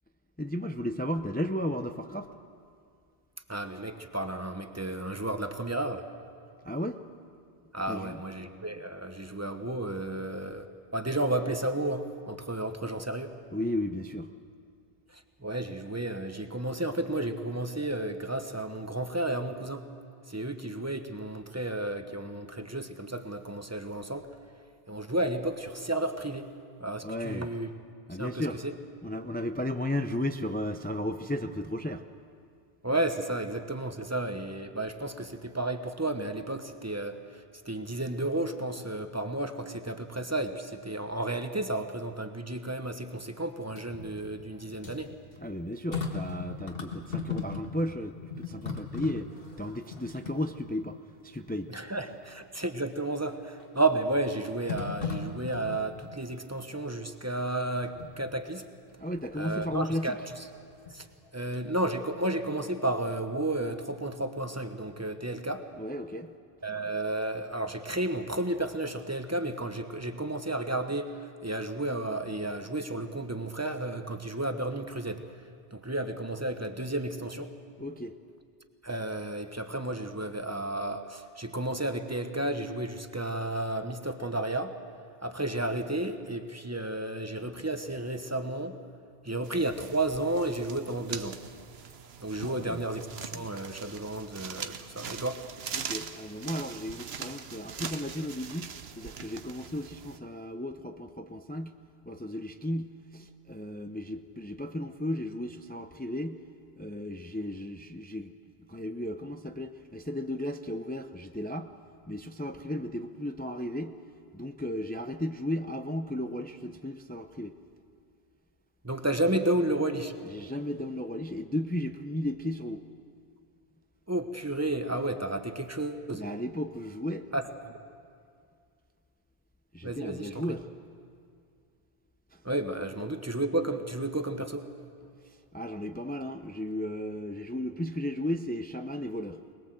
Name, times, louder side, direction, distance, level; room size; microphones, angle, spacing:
voice 1, 0.4-2.3 6.6-7.0 7.9-8.2 13.5-14.3 27.0-27.5 28.1-28.6 29.0-32.1 45.4-49.3 49.6-51.7 59.0-60.2 65.8-66.3 77.8-78.1 92.4-92.8 95.7-98.7 99.0-101.8 102.1-106.4 106.8-108.3 108.7-111.7 112.1-114.0 114.3-117.6 120.2-122.9 126.1-127.3 129.7-130.7 135.5-139.4, left 1 dB, 10° left, 0.5 m, -34 dB
voice 2, 3.5-6.0 7.7-10.7 10.9-13.3 15.4-19.8 20.3-24.3 24.9-26.5 26.8-27.7 28.2-28.7 32.8-45.1 51.7-58.7 59.4-60.2 60.9-61.1 61.3-65.7 66.6-71.1 71.4-75.2 75.7-77.5 78.8-84.7 85.2-88.8 89.2-91.4 92.2-95.4 118.8-120.1 124.1-126.2 127.3-127.4 129.8-130.6 132.4-134.7, right 1 dB, 15° right, 1.0 m, -32 dB
sound 1, 43.6-47.9 48.2-51.0 51.5-51.6 53.3-53.7 54.7-56.2 57.8-58.2 59.2-59.9 60.3-61.3 61.5-61.6, left 5 dB, 60° left, 2.0 m, -38 dB
sound 2, 89.4-100.2, right 7 dB, 75° right, 1.1 m, -42 dB
21.5 x 20.5 x 7.6 m
omnidirectional pair, 1.1 m